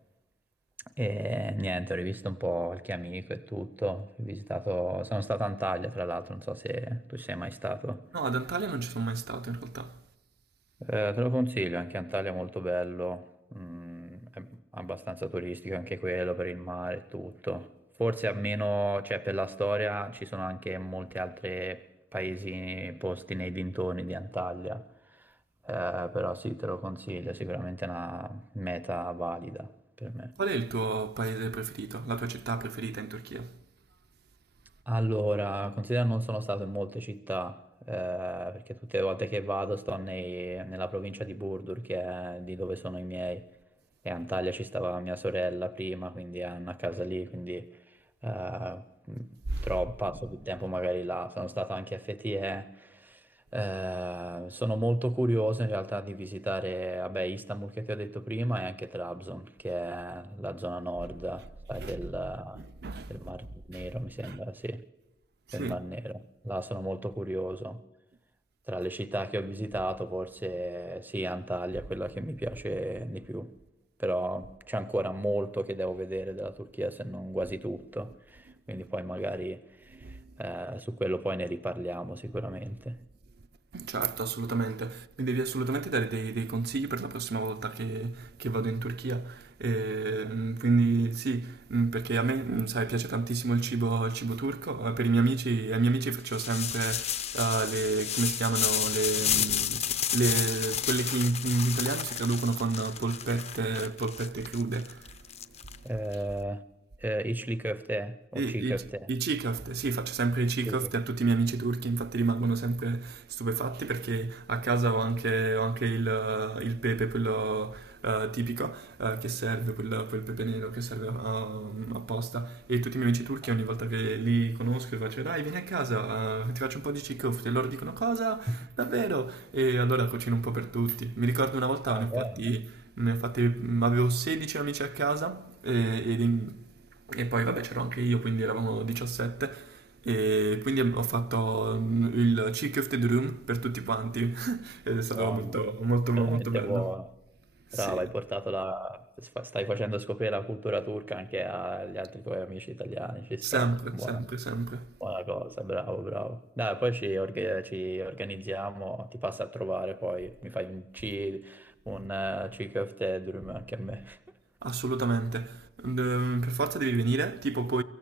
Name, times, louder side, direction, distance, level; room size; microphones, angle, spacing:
voice 1, 1.0-8.0 10.8-13.2 13.5-17.7 18.0-21.8 22.1-24.8 25.2-25.3 25.6-29.7 30.0-30.3 34.9-43.4 44.0-47.7 48.2-49.3 49.6-53.2 53.5-62.6 63.1-64.8 65.5-67.8 68.7-73.5 74.0-83.0 105.8-106.6 107.0-109.1 110.7-110.9 128.5-128.6 131.9-132.4 145.1-145.6 146.2-147.1 147.7-154.3 155.0-164.2, right 1 dB, 10° right, 0.6 m, -33 dB
voice 2, 8.1-10.0 30.4-33.5 49.5-49.9 61.7-62.1 62.5-63.3 63.7-63.9 64.2-64.4 65.5-65.8 80.0-80.2 83.7-105.1 108.3-136.6 137.1-146.9 147.7-148.1 153.4-154.9 164.6-167.8, right 3 dB, 55° right, 0.6 m, -29 dB
sound 1, 96.3-106.1, left 10 dB, 35° left, 0.6 m, -31 dB
24.0 x 15.5 x 7.7 m
head